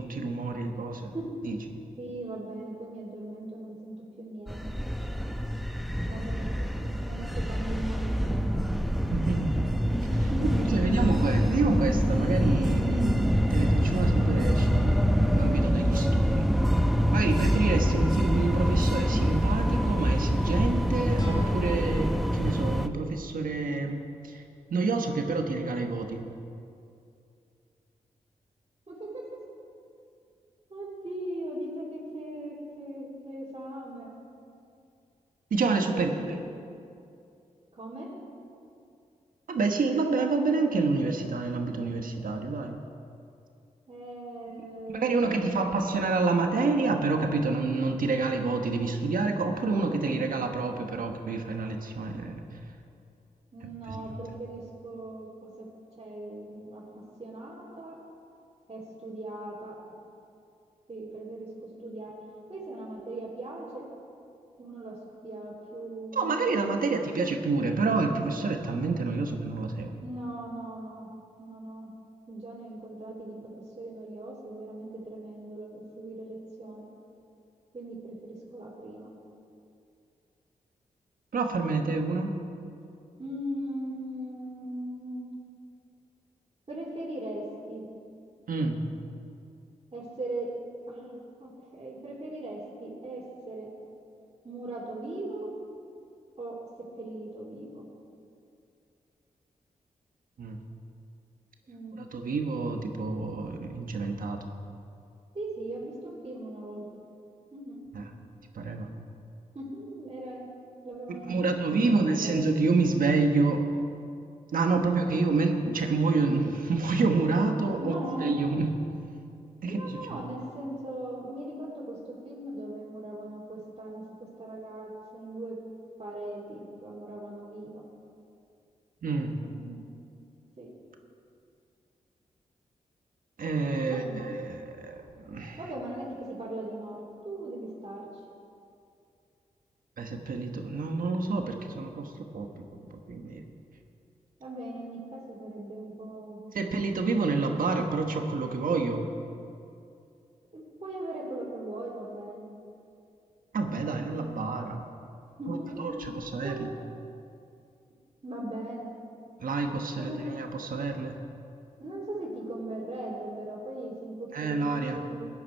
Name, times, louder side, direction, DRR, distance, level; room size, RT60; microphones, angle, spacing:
voice 1, 0.0-1.1 1.4-1.6 9.1-9.7 10.7-16.5 17.1-24.0 24.2-24.4 24.7-26.2 35.5-36.4 39.5-42.8 44.9-52.4 53.9-54.0 66.1-70.0 81.3-82.3 88.5-88.8 100.4-100.6 102.0-104.5 107.9-108.1 108.5-108.9 111.2-113.7 114.5-117.9 118.2-118.7 119.6-120.2 129.0-129.4 133.4-135.6 140.0-142.6 142.9-143.4 146.5-149.0 153.5-154.8 155.5-156.7 159.4-161.2 164.3-165.0, right 3 dB, 70° right, 4 dB, 1.3 m, -28 dB
voice 2, 2.0-4.7 6.0-6.5 6.7-8.3 10.1-11.4 28.9-29.4 30.7-34.1 35.9-36.4 37.8-38.1 43.9-45.8 53.5-55.7 56.0-56.8 57.2-58.0 58.7-59.8 60.9-62.2 62.5-63.8 64.6-65.0 65.2-66.4 66.9-67.0 70.0-71.1 71.4-71.9 72.3-73.5 73.8-76.9 77.7-79.1 83.2-85.3 86.7-87.4 87.7-87.8 89.9-90.5 90.9-93.7 94.4-95.5 96.4-96.6 97.0-97.8 101.7-102.0 105.3-106.8 107.5-107.9 109.5-110.5 110.8-112.4 117.8-118.4 119.6-124.0 124.4-125.6 126.0-127.8 129.4-129.8 130.6-130.7 133.9-134.2 135.6-138.1 144.4-146.4 150.5-152.4 155.4-156.0 156.4-156.7 158.2-158.9 160.0-160.2 161.8-164.7 164.9-165.3, right 1 dB, 40° right, -8 dB, 3.3 m, -39 dB
sound 1, 4.5-22.9, equal, ahead, 0.9 m, -25 dB
sound 2, 21.1-24.2, left 1 dB, 30° left, 3.7 m, -37 dB
16.5 x 10.0 x 4.6 m, 2.5 s
cardioid pair, 50°, 15 cm